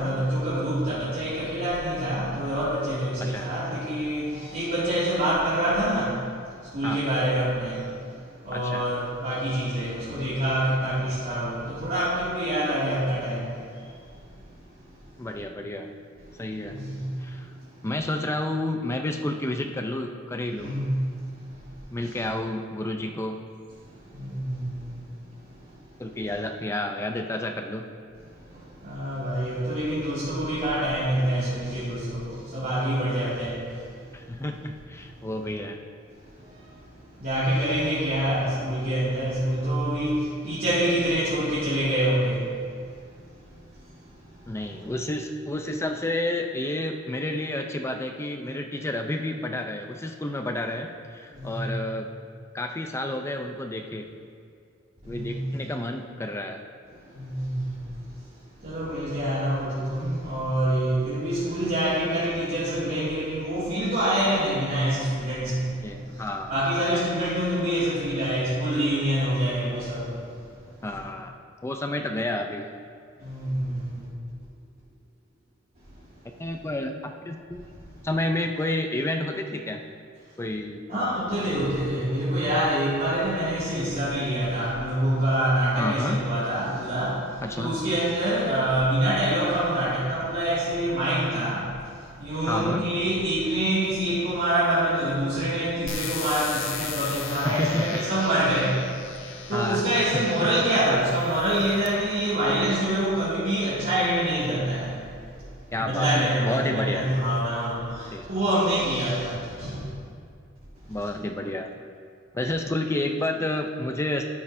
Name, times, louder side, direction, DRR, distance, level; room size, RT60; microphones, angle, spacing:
voice 1, 0.0-14.6 14.9-15.1 16.2-17.7 20.6-22.1 23.8-26.0 28.2-34.1 34.4-34.5 36.3-43.0 43.4-44.8 51.3-51.6 55.0-55.5 57.0-57.9 58.6-70.4 73.2-74.0 77.9-78.0 80.9-105.3 105.9-109.8, right 1 dB, 45° right, -12 dB, 2.3 m, -26 dB
voice 2, 3.2-3.5 6.8-7.1 8.5-8.9 15.2-15.9 16.4-16.8 17.2-17.5 17.8-20.7 21.9-23.4 26.0-27.9 34.1-35.8 44.5-52.1 52.5-54.1 55.0-56.6 65.8-66.5 70.8-71.3 71.6-72.7 76.4-77.7 78.0-79.8 80.4-81.2 85.8-86.2 87.4-87.8 92.4-92.9 97.3-98.0 99.5-100.5 105.7-107.1 108.1-108.3 110.9-111.7 112.3-114.2, left 1 dB, 15° left, 5 dB, 0.4 m, -30 dB
sound 1, 95.9-100.6 101.3-101.9, left 7 dB, 65° left, 0.7 m, -37 dB
12.5 x 9.6 x 2.6 m, 2.2 s
head